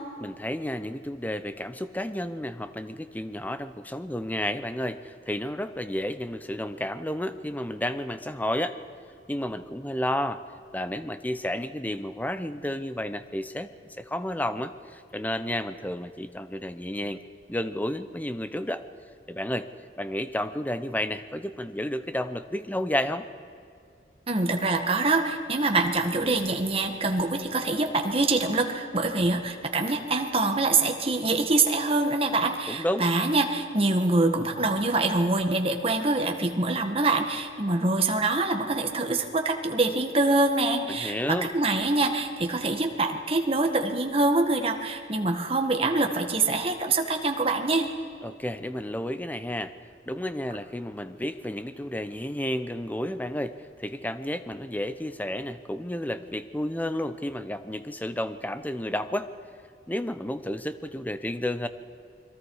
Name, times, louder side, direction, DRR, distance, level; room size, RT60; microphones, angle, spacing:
voice 1, 0.2-8.8 9.3-10.4 10.7-17.2 17.5-18.8 19.3-19.7 20.0-23.3 32.7-33.1 40.9-41.5 48.2-49.7 50.1-59.3 59.9-61.7, left 1 dB, 10° left, 11 dB, 0.8 m, -31 dB
voice 2, 24.3-47.9, right 2 dB, 35° right, 4 dB, 1.7 m, -25 dB
29.5 x 22.5 x 4.8 m, 2.3 s
head